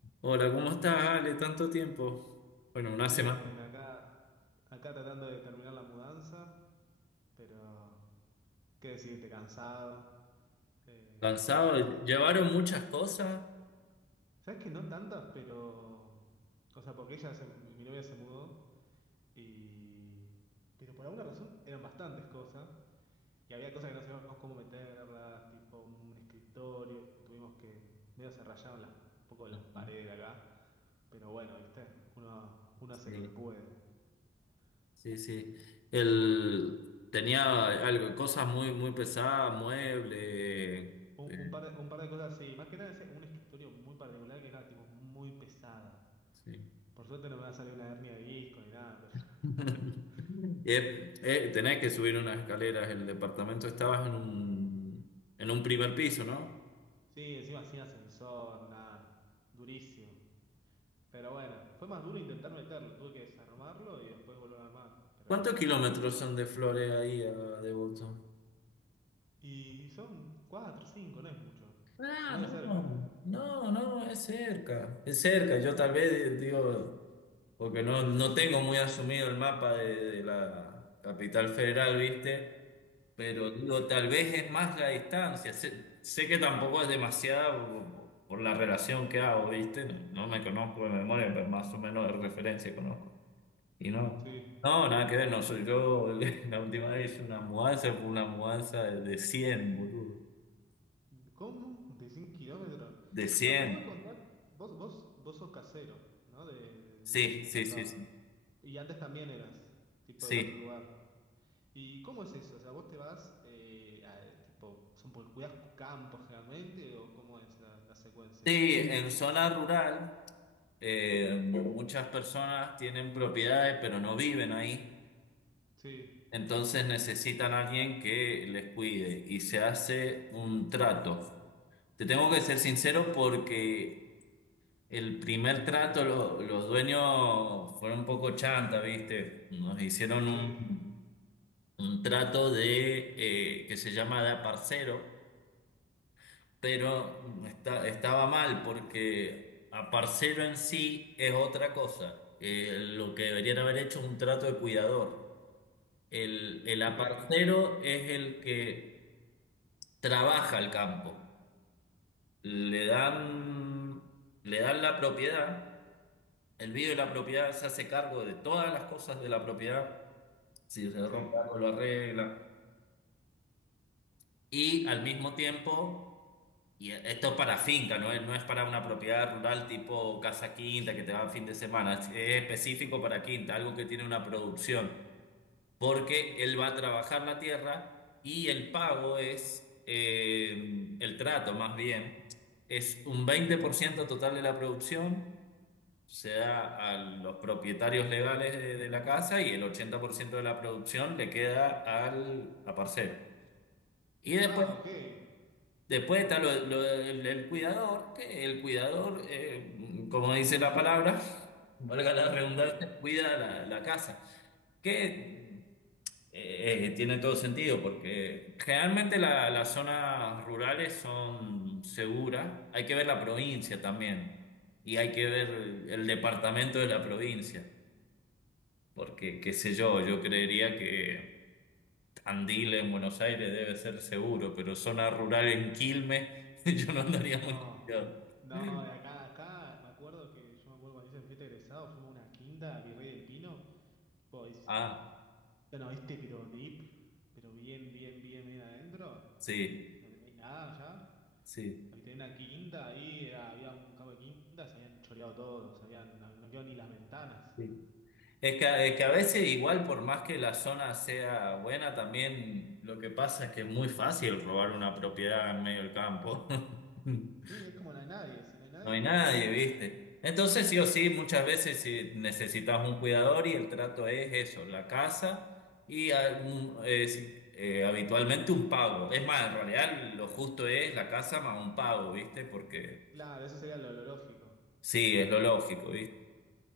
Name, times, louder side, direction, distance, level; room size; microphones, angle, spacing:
voice 1, 0.2-2.3 2.7-3.4 11.2-13.5 29.8-29.9 33.1-33.3 35.0-35.7 35.9-36.8 37.1-40.9 41.3-41.5 46.5-46.7 49.4-49.9 50.2-55.1 55.4-56.6 65.3-68.2 72.0-77.0 77.6-82.5 83.2-93.0 93.8-94.3 94.6-100.2 103.1-103.8 107.1-108.1 110.2-110.5 118.5-120.1 120.8-124.9 126.3-131.3 132.0-134.0 134.9-140.8 141.8-145.1 146.2-146.4 146.6-149.4 149.7-155.2 156.1-158.9 160.0-161.2 162.4-164.1 164.4-165.7 166.6-170.0 170.7-172.4 174.5-176.0 176.8-185.0 185.8-187.9 188.2-189.6 189.9-192.1 192.7-195.3 196.1-203.2 204.2-204.7 205.9-211.4 211.8-212.7 213.0-214.4 214.8-215.6 216.3-224.3 224.9-227.7 229.0-231.3 232.3-236.4 236.6-237.6 237.9-238.1 238.5-238.8 244.7-245.1 249.5-249.9 251.5-251.8 257.6-257.8 258.4-266.8 267.1-267.6 268.8-270.0 270.2-275.4 275.9-283.0 284.8-286.1, left 5 dB, 60° left, 0.3 m, -32 dB
voice 2, 3.1-4.3 4.7-6.6 7.4-8.0 8.8-10.1 10.8-12.0 14.4-16.2 16.7-18.6 19.4-20.4 20.8-22.7 23.5-28.9 29.3-30.8 31.1-33.7 41.2-46.0 46.5-46.6 47.0-49.7 50.1-50.4 57.2-59.1 59.5-60.2 61.1-65.4 69.4-71.8 72.3-72.9 83.3-83.6 94.2-94.5 101.1-104.2 104.5-108.0 108.6-109.7 110.1-110.9 111.5-118.5 125.8-126.1 140.3-140.6 156.9-157.3 171.1-171.3 204.4-205.2 212.5-212.8 237.3-237.8 238.4-243.6 244.3-244.7 245.7-246.9 247.3-249.3 250.0-251.1 251.9-257.5 267.5-269.2 283.1-284.6, right 1 dB, 20° right, 0.6 m, -49 dB
9.7 x 7.9 x 4.0 m
head